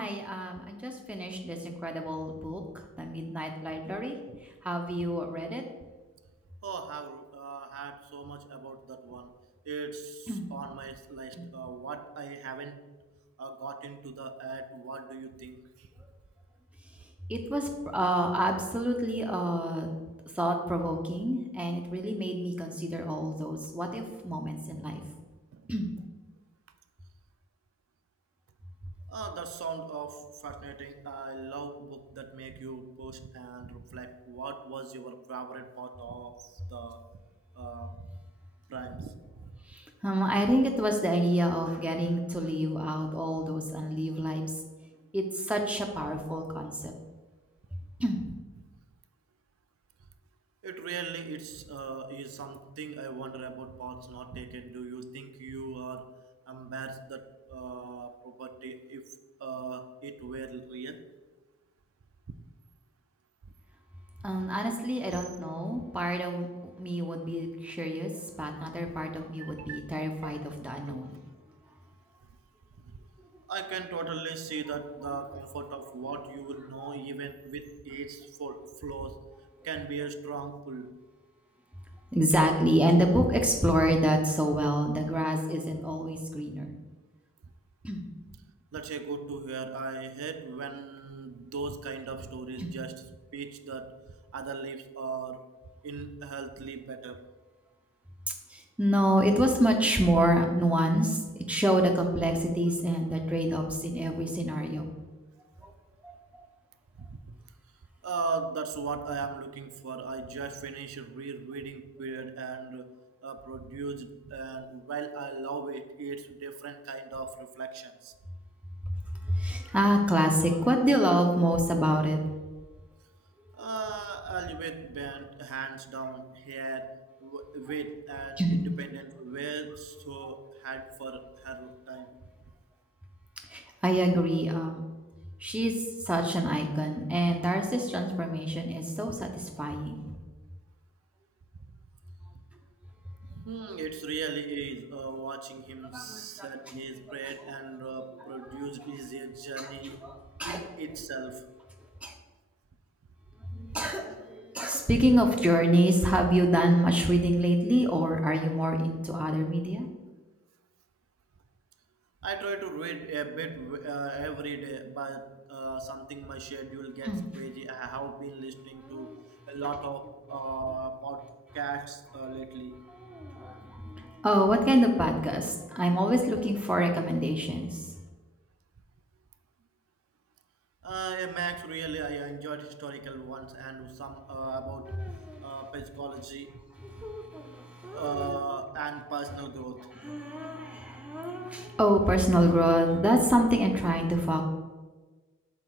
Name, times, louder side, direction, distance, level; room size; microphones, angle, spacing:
voice 1, 0.0-2.6 3.0-4.2 4.6-5.6 10.3-10.5 11.4-11.5 17.3-19.9 20.4-25.0 25.7-25.9 39.7-44.5 45.1-46.9 48.0-48.2 64.2-66.5 66.8-68.1 68.4-71.1 76.8-76.9 82.1-86.7 87.8-88.1 92.6-92.7 98.5-104.9 105.6-105.7 106.0-106.4 119.3-122.2 128.4-128.6 133.5-134.9 135.4-135.7 136.0-140.1 145.8-146.8 149.6-149.7 150.0-150.6 152.0-152.1 153.5-159.9 167.0-167.2 168.8-169.2 172.9-177.9 185.1-185.4 186.8-188.4 190.0-194.4, equal, 5° right, 0.6 m, -27 dB
voice 2, 6.6-9.3 9.7-12.9 13.4-15.9 25.5-25.7 29.1-37.0 37.6-38.1 38.7-39.5 50.6-56.1 56.5-59.1 59.4-61.1 69.4-69.8 70.2-70.5 70.8-71.2 72.8-73.0 73.5-79.2 79.6-81.0 88.7-95.5 95.8-97.3 107.0-107.3 108.0-113.0 113.2-118.1 123.5-132.1 141.6-141.7 143.3-150.0 150.4-151.5 153.7-153.8 162.2-169.2 169.5-172.8 180.8-185.0 185.4-186.6 187.9-189.9, right 5 dB, 90° right, 0.4 m, -38 dB
7.5 x 6.1 x 2.3 m
head